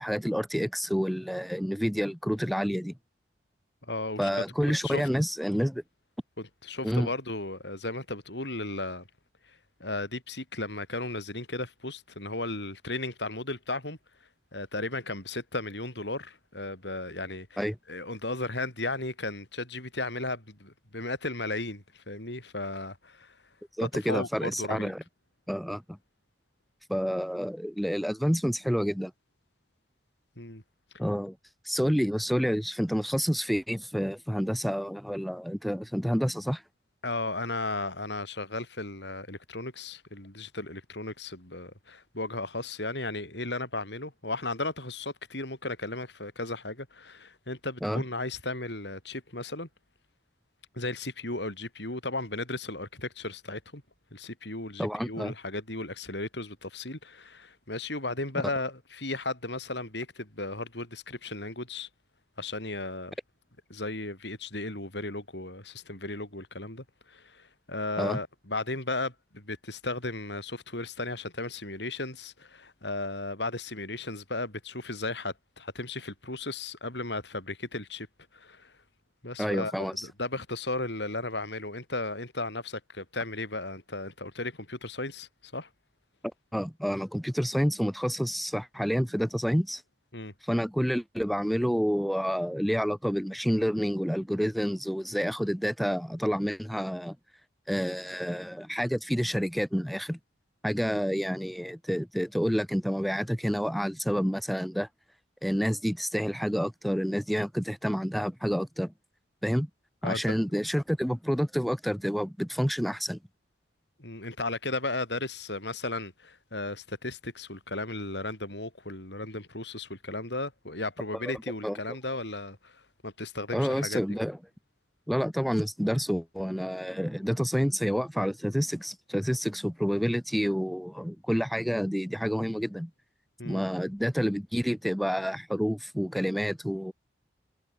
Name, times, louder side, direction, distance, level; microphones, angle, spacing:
voice 1, 0.0-2.9 4.2-5.8 6.8-7.1 17.6-17.8 23.8-25.0 25.5-26.0 26.9-29.1 31.0-31.4 31.7-36.6 47.8-48.0 54.8-55.3 68.0-68.2 79.4-80.1 86.5-89.8 90.4-97.2 97.7-100.2 100.6-104.9 105.4-108.9 109.4-109.7 110.0-113.2 121.6-121.8 123.5-124.4 125.1-132.9 133.4-136.9, equal, ahead, 3.8 m, -29 dB
voice 2, 3.9-5.0 6.4-9.0 9.8-14.0 14.5-17.6 17.9-23.3 23.8-24.9 30.4-30.6 37.0-49.7 50.7-53.8 54.1-61.9 62.4-63.2 63.7-78.1 78.3-78.7 79.2-79.7 80.0-85.7 90.1-90.3 110.0-110.4 114.0-124.0 133.4-133.6, left 2 dB, 85° left, 7.8 m, -35 dB
head